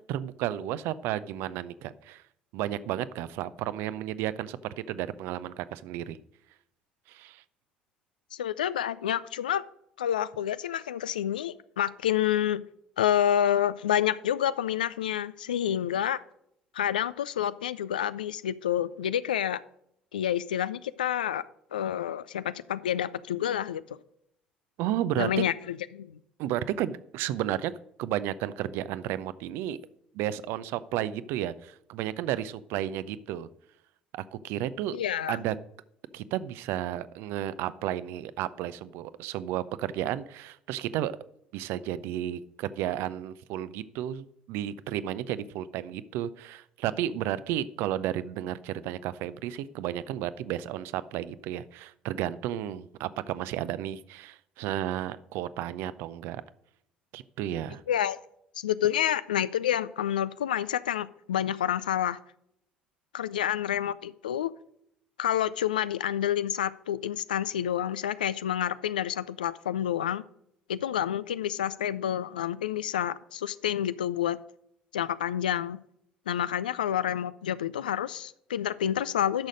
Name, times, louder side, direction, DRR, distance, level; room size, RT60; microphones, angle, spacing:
voice 1, 0.1-2.2 2.5-6.2 7.1-7.4 24.8-25.3 26.4-27.7 28.0-29.8 30.1-33.5 34.1-35.0 35.3-35.5 36.1-41.2 41.5-56.4 57.1-57.8, right 12 dB, 55° right, 16 dB, 0.5 m, -32 dB
voice 2, 8.3-9.6 10.0-12.6 13.0-16.2 16.7-19.6 20.1-21.4 21.7-23.8 25.2-26.2 34.9-35.4 57.9-58.2 58.6-62.2 63.1-64.5 65.2-70.2 70.7-74.4 74.9-75.8 76.3-79.5, left 10 dB, 75° left, 17 dB, 0.3 m, -28 dB
10.5 x 6.4 x 5.1 m, 0.74 s
figure-of-eight pair, 55°, 5 cm